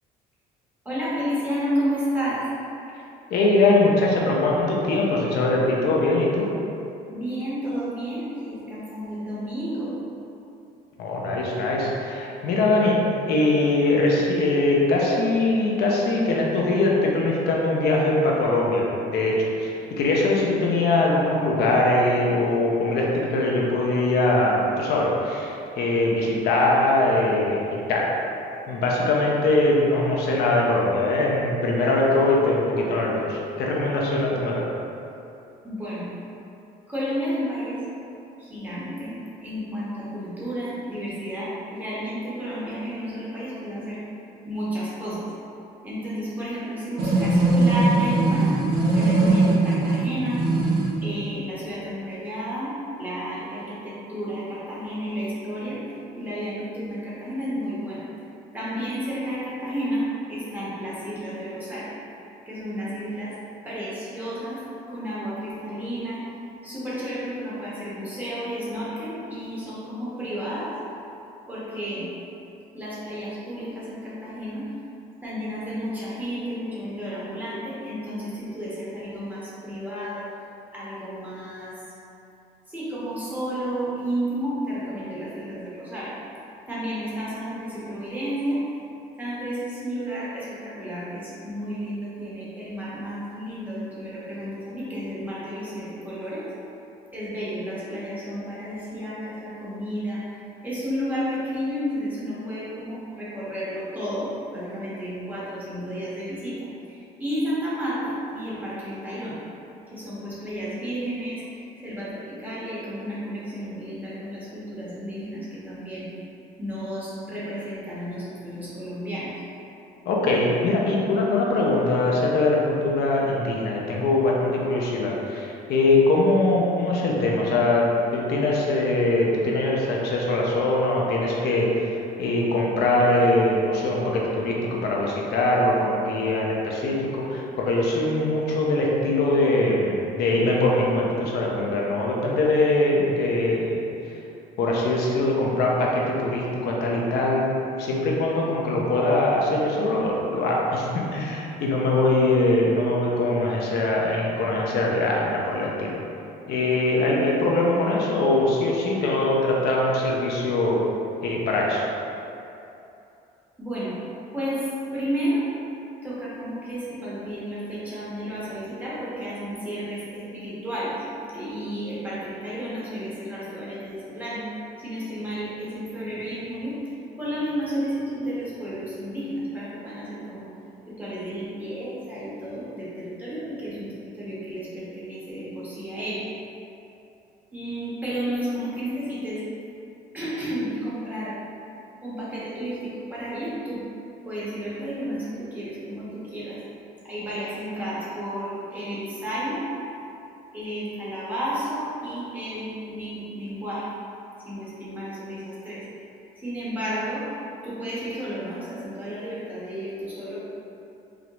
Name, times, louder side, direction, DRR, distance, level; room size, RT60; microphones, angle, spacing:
voice 1, 0.8-2.4 7.1-9.9 35.6-36.1 36.9-37.8 38.4-39.1 39.4-44.0 44.4-45.2 45.8-48.5 48.9-50.4 51.0-55.8 56.1-58.1 58.5-61.9 62.4-63.3 63.6-64.6 64.9-66.2 66.6-70.8 71.5-72.1 72.7-74.6 75.2-80.3 80.7-81.7 82.7-86.1 86.7-88.6 89.2-96.5 97.1-100.2 100.6-109.4 109.9-116.1 116.6-119.3 163.6-164.0 164.3-164.7 164.9-165.5 166.0-171.0 171.3-174.5 174.8-180.5 180.9-186.2 187.5-189.4 190.1-191.4 192.0-193.8 194.2-196.6 197.0-199.7 200.5-203.9 204.4-205.8 206.4-207.3 207.6-210.4, equal, 10° right, -9 dB, 1.4 m, -31 dB
voice 2, 3.3-6.5 11.0-18.8 19.1-28.1 28.7-34.7 120.1-144.2 144.6-147.5 147.8-156.0 156.5-160.8 161.2-161.8, left 2 dB, 70° left, -2 dB, 0.8 m, -22 dB
sound 1, 47.0-51.0, right 2 dB, 70° right, 0.9 m, -20 dB
5.0 x 2.5 x 3.0 m, 2.8 s
cardioid pair, 110°, 17 cm